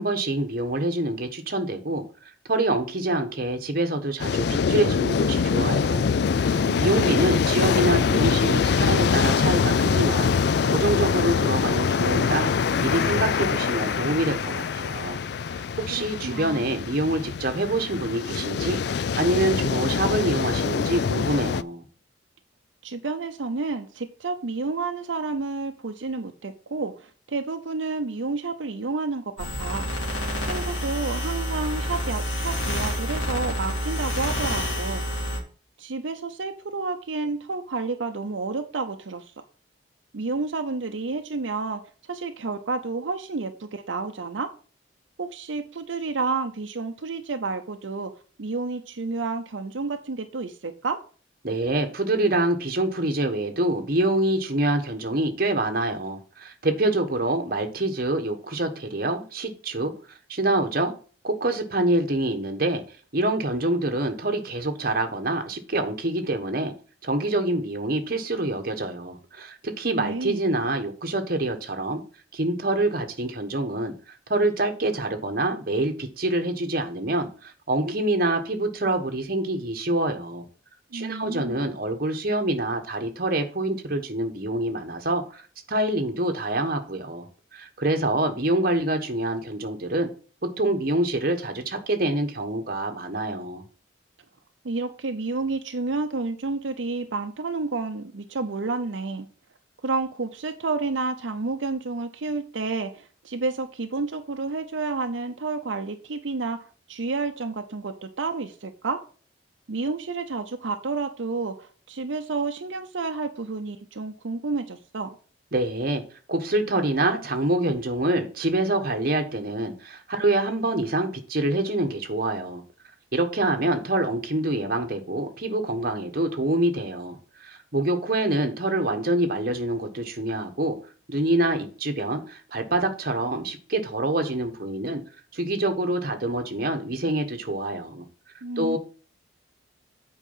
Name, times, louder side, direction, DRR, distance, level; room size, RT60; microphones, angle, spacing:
voice 1, 0.0-2.0 2.5-6.1 6.3-10.3 10.7-12.5 12.8-15.2 15.8-18.8 19.2-21.8 51.4-59.9 60.3-60.9 61.2-62.8 63.1-66.7 67.0-72.0 72.3-73.9 74.3-80.4 80.9-85.4 85.7-87.3 87.5-90.1 90.4-93.6 115.5-116.0 116.3-122.6 123.1-130.7 131.1-135.0 135.3-138.0 138.6-138.8, right 1 dB, 50° right, 5 dB, 1.2 m, -26 dB
sound 1, 4.2-21.6, left 6 dB, 60° left, 0.3 m, -24 dB
voice 2, 6.6-7.2 15.9-16.7 22.8-29.9 30.4-35.0 35.8-39.3 40.1-41.8 42.1-44.5 45.2-48.1 48.4-51.0 70.0-70.5 80.9-81.7 94.6-99.3 99.8-106.6 106.9-109.0 109.7-115.1 138.4-138.8, right 3 dB, 85° right, 6 dB, 0.7 m, -30 dB
sound 2, 29.4-35.4, equal, 85° left, 2.6 m, -28 dB
8.3 x 4.8 x 5.5 m, 0.39 s
head